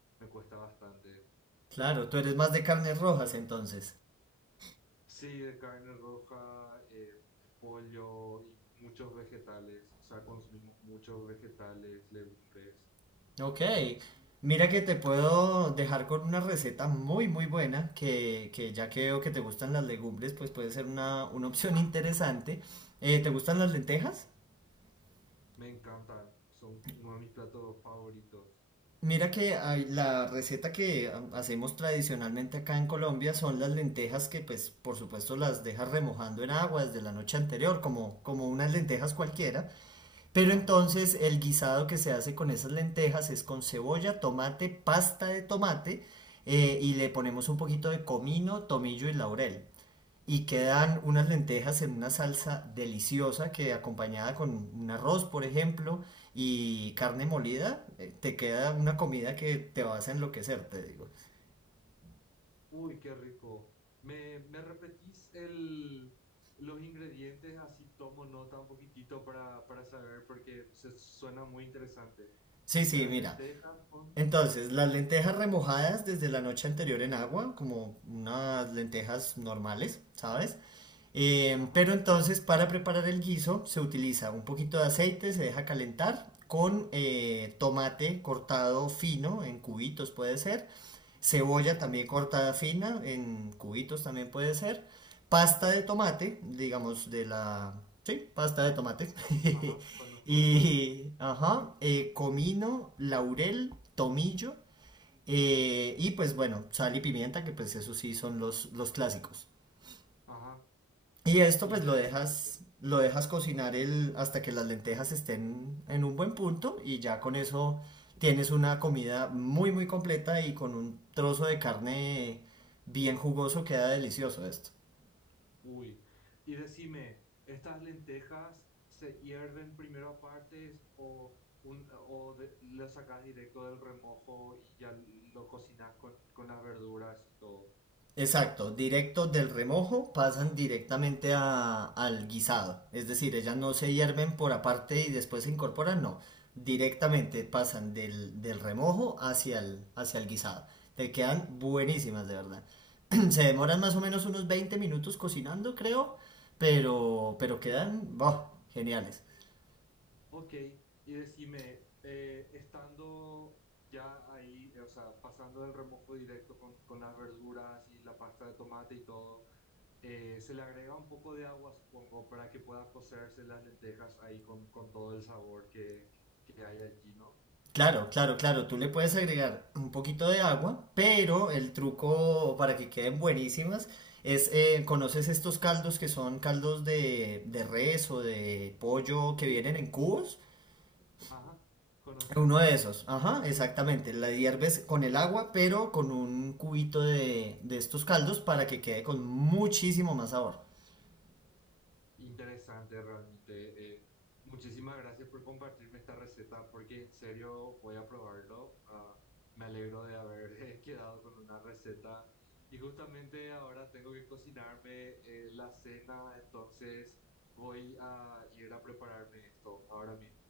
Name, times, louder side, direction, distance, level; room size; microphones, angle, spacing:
voice 1, 0.2-1.2 5.1-7.1 7.6-12.7 13.7-13.9 25.6-28.5 40.5-40.8 62.7-63.6 64.0-66.1 66.6-72.3 72.9-74.2 81.6-81.9 91.6-92.0 99.5-100.7 110.3-110.6 111.6-112.3 125.6-127.1 127.5-128.6 128.9-131.3 131.6-137.7 160.3-160.8 161.1-163.5 163.9-169.4 170.0-176.0 176.6-177.3 189.5-189.6 191.3-191.6 192.0-192.5 202.2-204.0 204.4-209.2 209.6-212.2 212.7-217.1 217.6-220.3, equal, 70° left, 3.5 m, -49 dB
voice 2, 1.7-3.9 4.6-4.7 13.4-14.1 14.4-24.3 26.9-27.0 29.0-49.7 50.3-61.3 72.7-73.4 74.2-104.6 105.3-109.4 109.8-110.0 111.2-112.4 112.8-122.5 122.9-124.6 138.2-159.2 177.7-190.4 191.2-191.3 192.3-200.6, right 2 dB, 20° right, 0.7 m, -31 dB
21.0 x 9.5 x 2.2 m
head